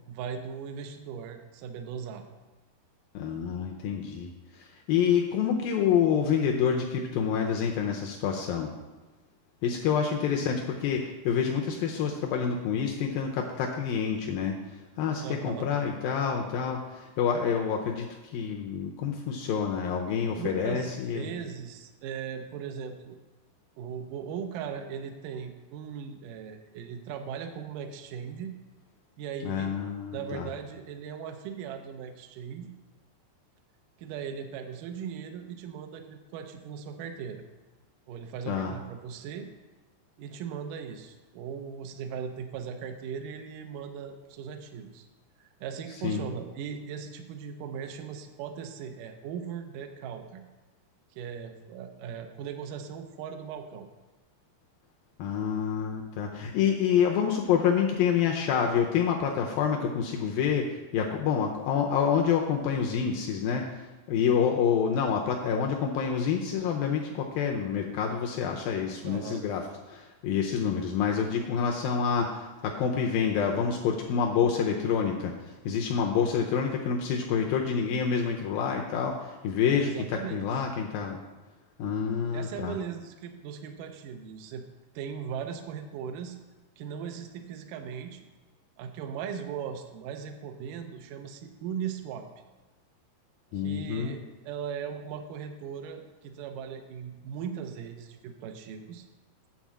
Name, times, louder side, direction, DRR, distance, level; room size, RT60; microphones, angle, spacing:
voice 1, 0.1-2.2 15.2-15.7 20.4-23.2 23.8-28.5 29.2-29.7 30.1-32.7 34.0-37.4 38.1-39.5 40.2-45.1 45.4-50.4 51.2-53.9 69.0-69.4 79.8-80.5 82.3-84.6 85.0-86.4 86.8-88.2 88.8-92.3 93.5-99.1, right 7 dB, 85° right, 5 dB, 1.9 m, -38 dB
voice 2, 3.1-4.3 4.6-8.7 9.6-14.6 15.0-16.8 17.2-21.3 29.4-30.5 38.5-38.7 46.0-46.2 55.2-63.7 64.1-81.2 81.8-82.8 93.5-94.1, left 7 dB, 80° left, 1 dB, 2.1 m, -27 dB
9.2 x 4.2 x 7.4 m, 1.2 s
omnidirectional pair, 4.8 m